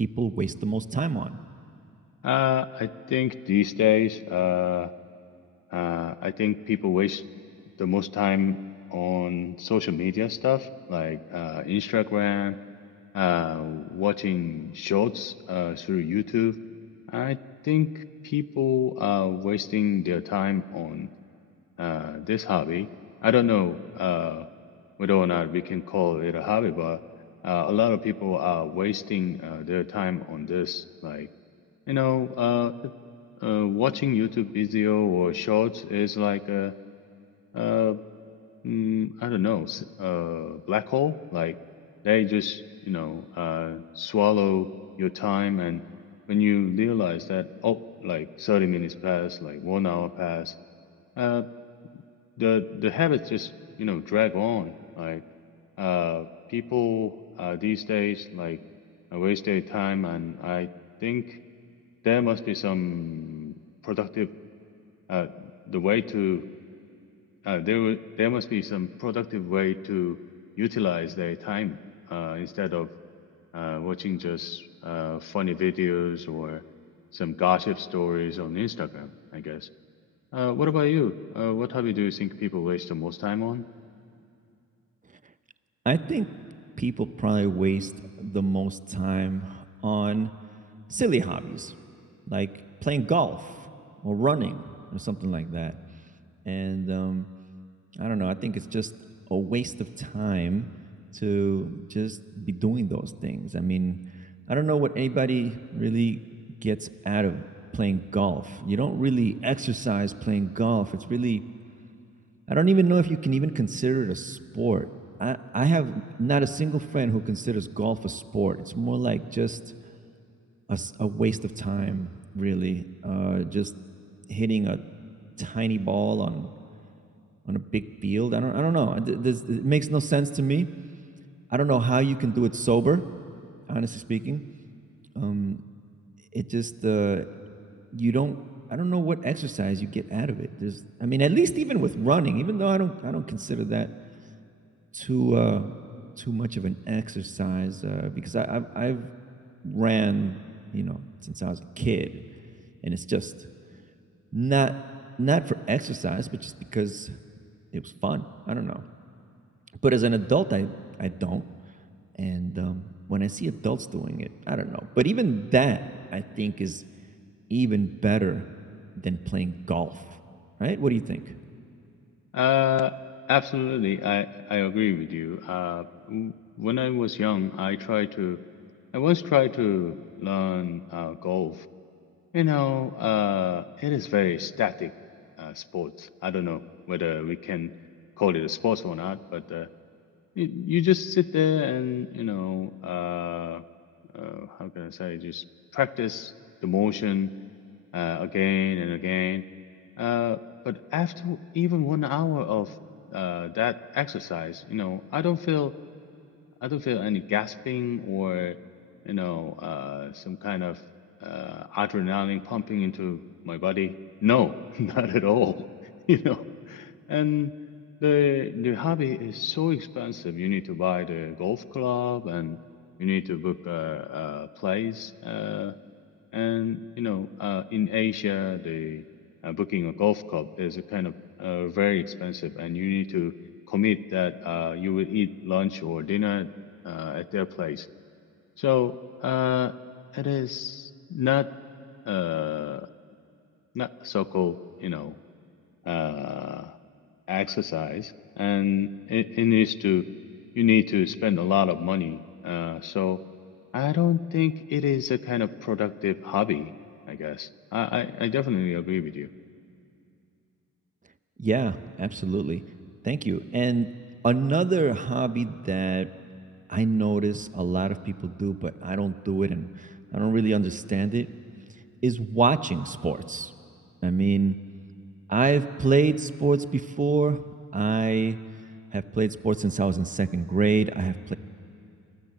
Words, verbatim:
people waste the most time on? Uh, I think these days, uh, uh, I think people waste the most time on social media stuff like uh, Instagram, uh, watching shorts uh, through YouTube. I think people are wasting their time on uh, this hobby. I don't know uh, whether or not we can call it a hobby, but uh, a lot of people are wasting uh, their time on this. Like, you know, uh, uh, watching YouTube video or shorts is like a, a mm, I don't know, a black hole. Like, they just, you know, uh, swallow your time, and when you realize that, oh, like thirty minutes passed, like one hour passed, uh, the the habits just, you know, drag on. Like, uh, people uh, these days, like, waste their time, and I think there must be some productive, uh, the way to, uh, there there must be some productive way to utilize their time uh, instead of uh, watching just uh, funny videos or some gossip stories on Instagram, I guess. Uh, what about you? Uh, what hobby do you think people waste the most time on? I think people probably waste the most time on silly hobbies, like playing golf or running or something like that. And um, I don't know, I think it's just a waste of time to just be doing those things. I mean, I don't know what anybody really gets out of playing golf. You don't really exercise playing golf. It's really, I don't even know if you can even consider it a sport. I, I have not a single friend who considers golf a sport. It's more like just a, a waste of time, really. Uh, just hitting a tiny ball on on a big field. I don't, I don't know. This, it makes no sense to me. I don't know how you can do it sober, honestly speaking. Um, it just, uh, you don't, I don't know what exercise you get out of it. There's, I mean, at least even with running, even though I don't, I don't consider that too, uh, too much of an exercise, uh, because I, I've, I've ran, you know, since I was a kid, and it's just not, not for exercise, but just because it was fun. I don't know. But as an adult, I, I don't. And um, when I see adults doing it, I don't know. But even that, I think, is even better than playing golf, right? What do you think? Uh, absolutely. I, I agree with you. Uh, when I was young, I tried to, I once tried to learn uh, golf. You know, uh, it is very static uh, sport. I don't know whether we can call it a sport or not, but uh, you, you just sit there and, you know, uh, uh, how can I say, just practice the motion uh, again and again. Uh, but after even one hour of uh, that exercise, you know, I don't feel, I don't feel any gasping or, you know, uh, some kind of uh, adrenaline pumping into my body. No, not at all. You know, and the the hobby is so expensive. You need to buy the golf club, and you need to book a, a place. Uh, and you know, uh, in Asia, the uh, booking a golf club is a kind of uh, very expensive, and you need to commit that uh, you will eat lunch or dinner uh, at their place. So uh, it is not uh, not so-called, you know, uh, exercise, and it, it needs to, you need to spend a lot of money. Uh, so I don't think it is a kind of productive hobby, I guess. I, I, I definitely agree with you. Yeah, absolutely. Thank you. And another hobby that I notice a lot of people do, but I don't do it and I don't really understand it, is watching sports. I mean, I've played sports before. I have played sports since I was in second grade. I have played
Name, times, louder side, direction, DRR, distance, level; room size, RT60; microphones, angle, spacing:
voice 1, 0.0-1.4 85.9-86.3 86.8-87.9 88.2-90.3 90.9-91.7 92.3-92.5 92.8-93.5 94.0-94.6 94.9-95.8 96.5-97.3 97.9-98.9 99.3-100.7 101.1-104.0 104.5-106.2 106.6-107.4 107.7-111.4 112.5-114.8 115.2-119.6 120.7-122.1 122.3-123.7 124.3-124.8 125.4-126.5 127.5-130.7 131.5-133.0 133.7-134.4 135.2-135.6 136.3-137.3 137.9-138.3 138.7-143.9 144.9-145.7 146.2-149.1 149.6-150.4 150.7-152.2 152.8-153.3 154.3-154.7 155.2-157.2 157.7-158.8 159.8-160.7 161.0-161.4 162.2-165.8 166.1-166.8 167.5-168.4 169.0-170.0 170.6-171.2 261.4-262.6 263.0-263.9 264.2-266.1 266.7-271.3 272.0-273.5 274.0-274.6 275.3-277.4 277.7-278.4 278.9-281.3, right 4 dB, 25° right, 13 dB, 0.8 m, -26 dB
voice 2, 2.2-4.9 5.7-7.2 7.8-8.6 8.9-12.6 13.1-16.5 17.1-17.4 17.6-21.1 21.8-22.9 23.2-24.5 25.0-27.0 27.4-31.3 31.9-32.7 33.4-36.7 37.5-38.0 38.6-41.5 42.0-44.7 45.0-45.8 46.3-50.5 51.2-51.5 52.4-53.5 53.8-55.2 55.8-58.6 59.1-60.7 61.0-61.4 62.0-63.5 63.8-64.3 65.1-65.3 65.7-66.4 67.4-70.2 70.6-71.8 72.1-72.9 73.5-76.6 77.1-79.7 80.3-83.6 172.3-172.9 173.3-178.4 178.9-181.6 182.3-184.9 185.4-186.6 186.9-187.7 188.2-189.7 190.4-193.6 194.1-195.4 195.7-196.3 196.6-197.3 197.9-199.4 200.0-200.4 200.6-202.7 203.1-205.7 206.6-208.6 209.1-210.8 211.2-213.9 214.2-215.6 216.1-217.5 218.0-222.6 223.0-225.7 226.3-229.0 229.4-231.1 231.4-233.3 233.7-236.5 236.8-237.9 238.6-239.7 240.1-241.5 242.1-242.9 243.7-244.6 244.8-245.2 245.9-246.8 247.3-250.0 250.6-253.2 253.7-256.7 257.1-259.3, left 11 dB, 80° left, 16 dB, 0.7 m, -26 dB
28.5 x 24.5 x 7.7 m, 2.6 s
cardioid pair, 95°, 31 cm